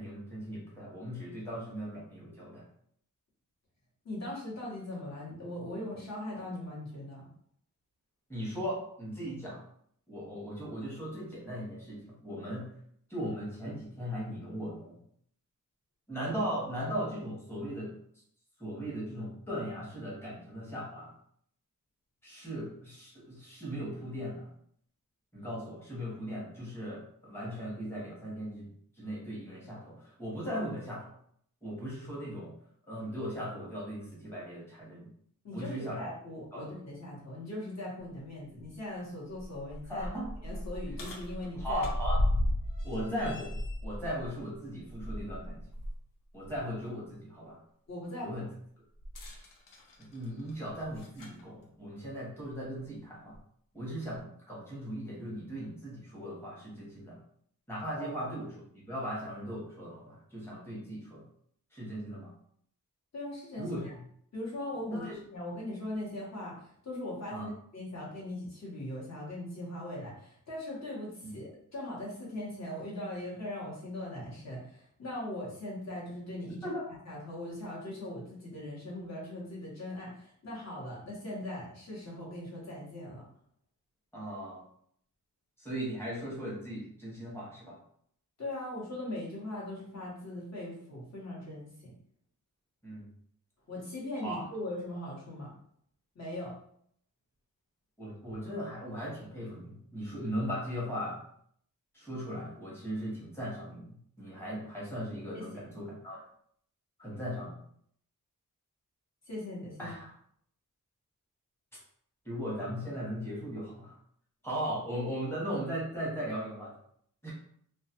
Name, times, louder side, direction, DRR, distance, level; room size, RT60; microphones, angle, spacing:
voice 1, 0.0-2.6 8.3-9.6 10.1-12.7 13.1-15.0 16.1-17.9 18.6-21.1 22.2-24.5 25.3-28.7 29.0-31.1 31.6-32.5 32.9-35.1 35.5-36.0 36.5-36.7 39.9-40.3 41.6-42.2 42.8-43.5 43.8-45.6 46.3-47.6 48.2-48.5 50.1-53.4 53.7-57.2 57.7-58.4 58.7-61.2 61.7-62.3 63.6-63.9 64.9-65.2 67.3-67.5 71.2-71.3 76.6-76.9 84.1-84.7 85.6-87.8 92.8-93.1 94.2-94.4 98.0-101.2 101.9-106.2 107.0-107.6 109.8-110.1 112.2-113.9 114.4-116.7 117.2-117.3, equal, 5° left, -6 dB, 0.8 m, -38 dB
voice 2, 4.0-7.3 35.4-40.1 40.4-41.9 47.9-48.3 58.0-58.3 63.1-64.0 64.3-83.2 88.4-91.9 93.7-95.5 96.1-96.5 105.3-105.6 109.3-109.9, left 1 dB, 55° left, -5 dB, 0.9 m, -40 dB
Metal Door, 38.0-38.1 38.6-38.7 39.3-46.0 46.4-46.6 49.0-51.4 52.4-52.5 53.3-53.4, left 1 dB, 80° left, 0.6 m, -35 dB
2.3 x 2.2 x 2.7 m, 0.66 s
wide cardioid pair, 155°, 32 cm